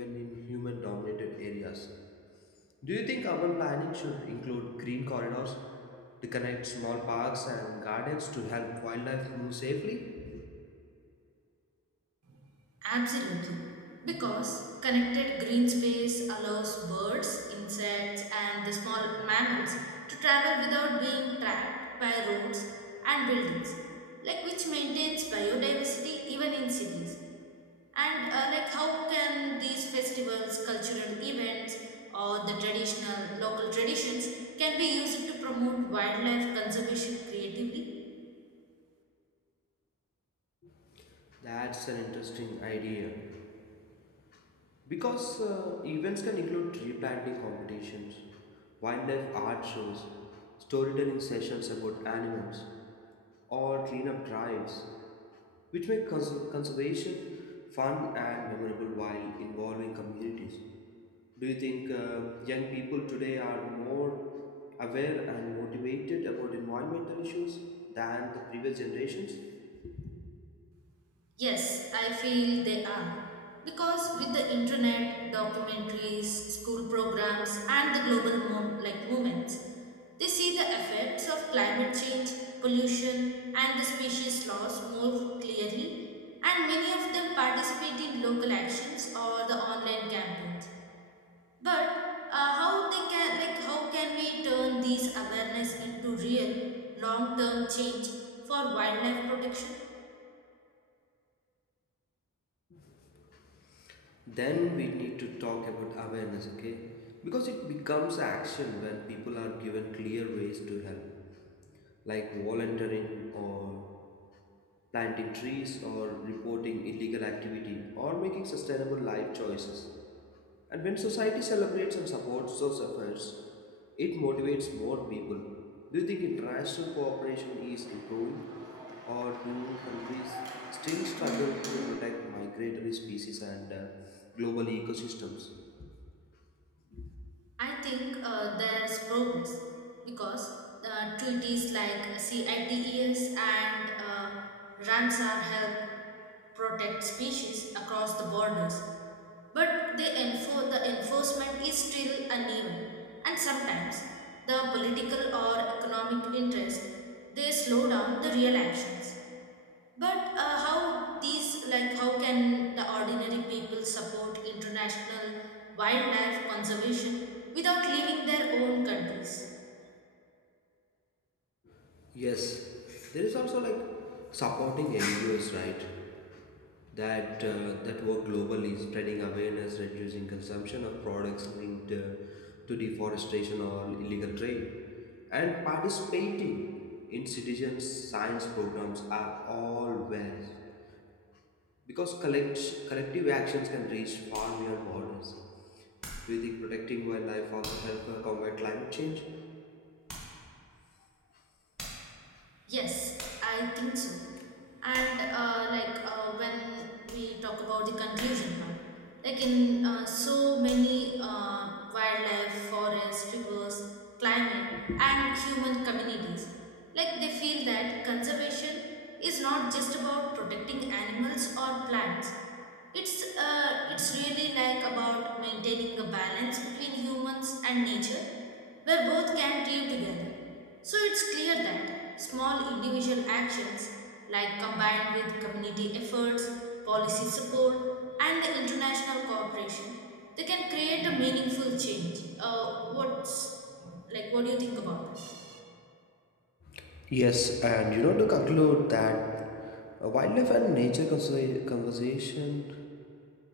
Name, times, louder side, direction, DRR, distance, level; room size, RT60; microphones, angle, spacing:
voice 1, 0.0-1.9 2.8-5.6 6.2-10.4 40.6-40.7 41.3-43.4 44.3-44.4 44.9-48.4 48.8-50.4 50.7-52.7 53.5-54.9 55.7-57.4 57.7-60.6 61.4-64.2 64.8-67.6 68.0-69.4 69.8-70.1 102.7-102.9 103.3-103.4 103.8-104.0 104.3-106.9 107.2-111.2 112.1-113.9 114.9-119.9 120.7-123.4 124.0-125.4 125.9-128.5 129.1-130.4 130.8-133.9 134.3-135.9 136.9-137.0 171.7-171.8 172.1-176.0 176.3-176.4 176.9-184.8 185.3-186.7 187.1-190.5 191.9-195.4 196.3-199.3 214.7-215.0 246.7-252.9, left 3 dB, 45° left, 6 dB, 0.4 m, -33 dB
voice 2, 12.8-13.6 14.0-21.7 22.0-22.6 23.0-23.7 24.2-27.1 27.9-31.8 32.1-34.3 34.6-37.8 71.4-73.2 73.6-79.6 80.2-82.3 82.6-85.9 86.4-90.7 91.6-91.9 92.3-96.6 96.9-98.1 98.5-99.8 137.6-139.6 140.0-140.5 140.8-144.4 144.8-145.8 146.6-148.8 149.5-152.8 153.2-154.0 154.4-156.8 157.3-159.1 160.0-165.3 165.7-167.2 167.5-169.4 202.7-203.1 203.4-204.2 204.8-208.8 209.2-213.8 214.2-214.6 215.0-216.5 216.9-218.8 219.2-222.3 222.9-228.2 228.8-230.3 230.8-231.8 232.2-233.9 234.3-236.5 236.8-237.8 238.2-240.0 240.4-243.5 243.8-245.6, right 2 dB, 80° right, 3 dB, 0.6 m, -31 dB
Organ, 126.1-131.9, right 1 dB, 20° right, 0.7 m, -43 dB
sound 1, 194.2-196.4 196.8-197.1 197.6-198.0 198.4-198.5 200.1-200.4 201.5-202.2 202.8-202.9 203.1-203.6 204.0-204.4 204.9-205.3 205.7-205.9 206.4-207.3 207.7-207.8 208.1-208.7 209.3-210.0 210.4-211.1 211.6-211.7, right 1 dB, 5° left, 1.1 m, -44 dB
6.2 x 4.5 x 3.6 m, 2.6 s
head